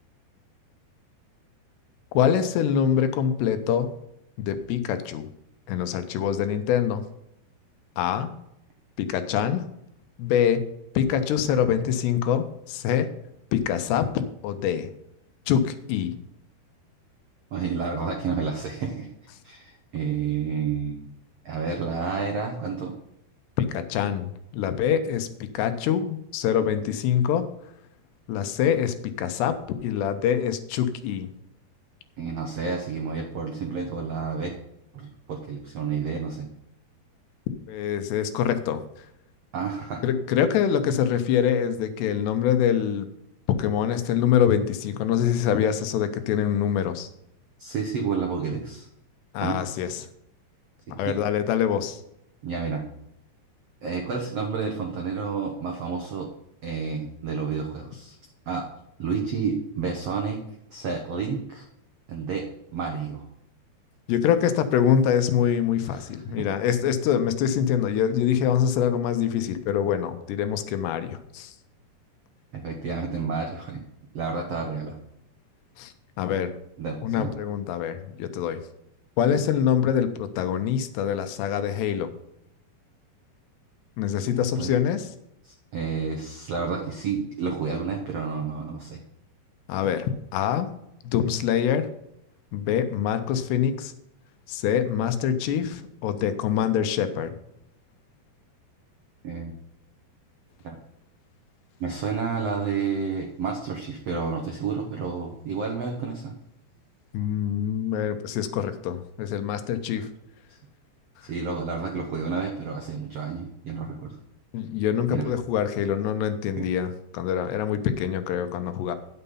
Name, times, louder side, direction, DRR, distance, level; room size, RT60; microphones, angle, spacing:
voice 1, 2.1-3.9 4.4-5.2 5.7-7.0 8.0-8.4 9.0-9.6 10.2-10.6 11.0-13.1 13.5-14.9 15.5-16.2 23.6-25.3 25.5-27.5 28.3-31.3 37.7-38.8 40.0-43.1 43.5-47.1 49.3-50.1 50.9-52.0 64.1-71.6 75.8-76.6 77.0-78.6 79.2-82.1 84.0-85.1 89.7-90.7 91.0-91.9 92.5-93.9 94.5-97.4 107.1-110.1 114.5-119.0, left 9 dB, 80° left, 9 dB, 2.9 m, -25 dB
voice 2, 17.5-19.1 19.4-21.1 21.4-22.9 32.2-34.5 34.9-36.5 39.5-40.0 47.6-48.9 49.4-49.6 50.9-51.1 52.4-52.8 53.8-56.3 56.6-58.1 58.5-58.7 59.0-60.4 60.7-61.6 62.1-62.4 62.7-63.3 65.9-66.0 66.4-66.5 72.5-73.8 74.1-75.0 76.8-77.3 84.3-84.7 85.7-89.0 99.2-99.5 100.6-100.8 101.8-106.3 109.9-110.0 111.2-114.1 115.1-115.3 116.6-116.7, right 5 dB, 75° right, 1 dB, 1.4 m, -30 dB
10.5 x 6.9 x 5.5 m, 0.78 s
omnidirectional pair, 4.9 m